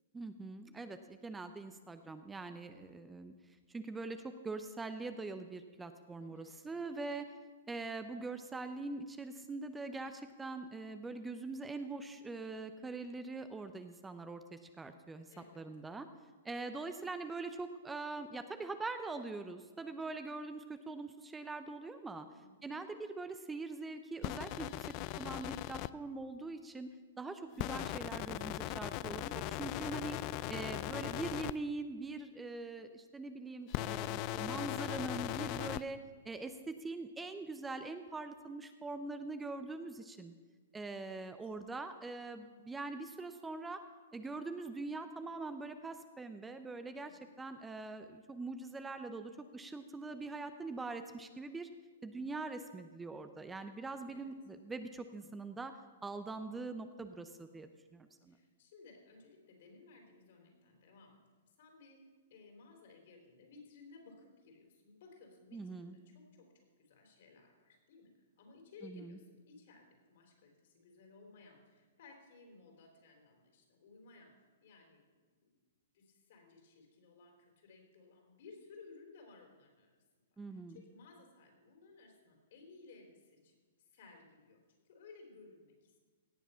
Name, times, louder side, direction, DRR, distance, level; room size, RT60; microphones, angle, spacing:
voice 1, 0.1-3.3 3.7-7.3 7.7-15.3 15.6-16.1 16.4-22.3 22.6-30.2 30.5-36.0 36.3-40.3 40.7-43.8 44.1-51.7 52.0-58.4 65.5-65.9 68.8-69.2 80.4-80.8, right 3 dB, 10° right, 9 dB, 0.6 m, -43 dB
voice 2, 6.2-6.6 15.3-15.9 22.3-22.6 35.8-36.0 41.2-41.4 47.0-47.4 54.1-54.3 58.3-62.0 62.3-74.3 74.6-75.5 75.9-84.6 84.9-86.0, left 4 dB, 65° left, 2 dB, 3.7 m, -59 dB
sound 1, 24.2-25.9 27.6-31.5 33.7-35.8, left 16 dB, 40° left, 0.3 m, -39 dB
17.0 x 7.2 x 5.6 m, 1.4 s
hypercardioid pair, 130°, 0 cm